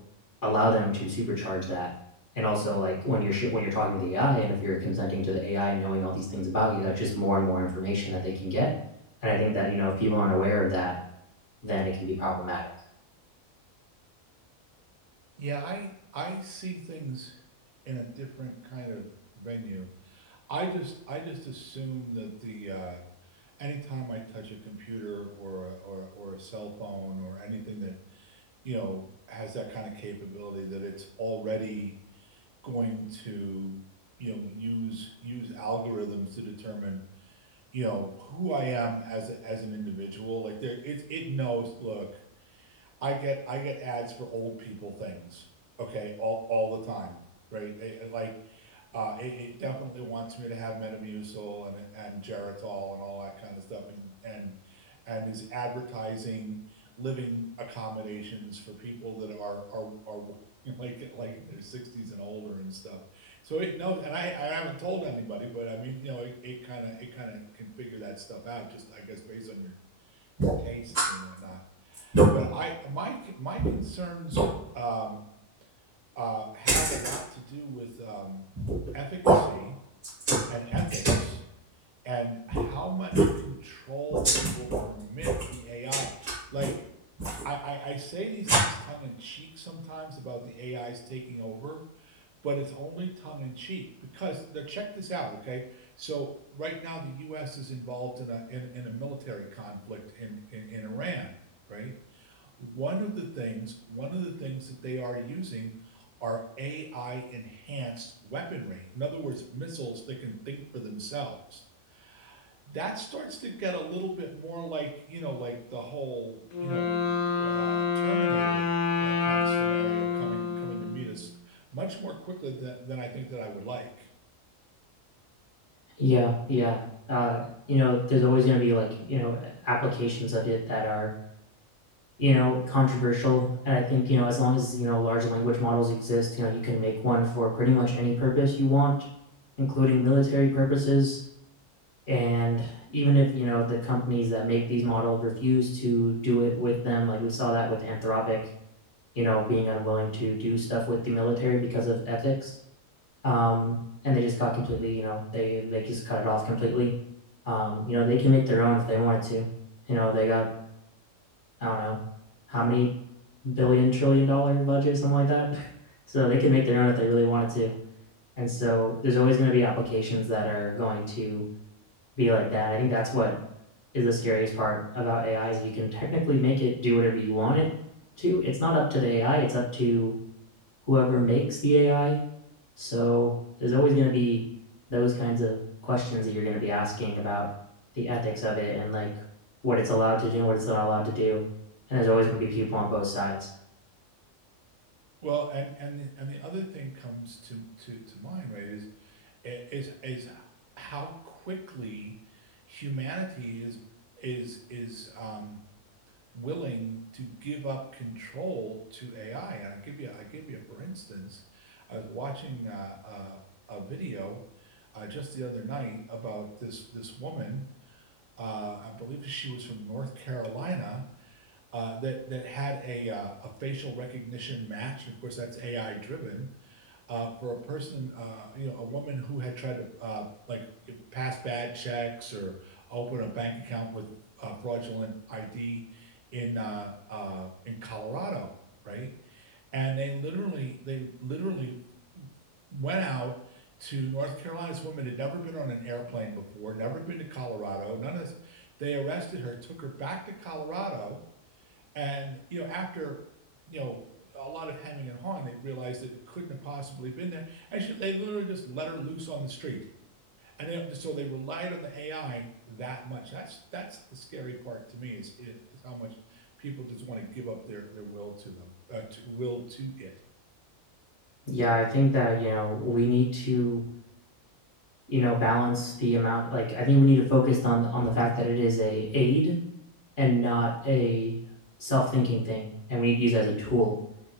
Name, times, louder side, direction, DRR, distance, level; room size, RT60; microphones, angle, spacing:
voice 1, 0.4-1.9 2.3-8.7 9.2-10.9 11.6-12.7 126.0-126.8 127.1-131.1 132.2-138.9 139.6-141.2 142.1-148.4 149.1-152.6 153.2-153.8 154.0-156.9 157.4-159.5 159.9-160.5 161.6-162.0 162.5-162.9 163.4-165.7 166.1-167.7 168.4-171.4 172.2-173.3 173.9-177.7 178.2-180.1 180.8-182.2 182.8-183.3 183.6-184.4 184.9-185.6 185.8-187.4 187.9-189.2 189.6-191.4 191.9-193.5 271.5-273.8 275.1-279.6 280.2-281.3 281.8-283.9, equal, 55° left, -5 dB, 1.6 m, -25 dB
voice 2, 15.4-17.4 17.8-19.1 19.4-23.0 23.3-31.9 32.2-33.8 34.2-42.2 42.6-45.5 45.8-47.2 47.5-60.3 60.6-69.7 70.1-71.6 71.9-75.2 76.2-78.4 78.9-79.8 80.5-81.4 82.0-86.7 87.4-93.9 94.1-101.3 101.7-111.6 111.9-118.6 119.0-124.1 195.2-200.4 200.8-203.8 204.2-205.6 206.3-213.4 213.7-218.1 218.4-238.5 238.8-241.8 242.1-242.3 242.7-251.2 251.9-253.2 253.7-259.8 260.4-270.1, right 3 dB, 55° right, 0 dB, 0.5 m, -36 dB
sound 1, 70.4-71.1 71.5-71.6 71.9-72.3 72.9-73.0 73.6-73.7 74.3-74.5 76.6-77.2 78.6-78.9 79.2-79.4 80.0-80.4 80.7-81.2 82.5-82.7 83.1-83.4 84.1-84.8 85.2-85.6 85.9-86.7 87.2-87.4 88.5-88.6, right 2 dB, 40° right, 1.1 m, -24 dB
Wind instrument woodwind instrument, 116.5-121.4, left 6 dB, 85° left, 1.1 m, -27 dB
3.9 x 3.6 x 2.7 m, 0.77 s
omnidirectional pair, 1.4 m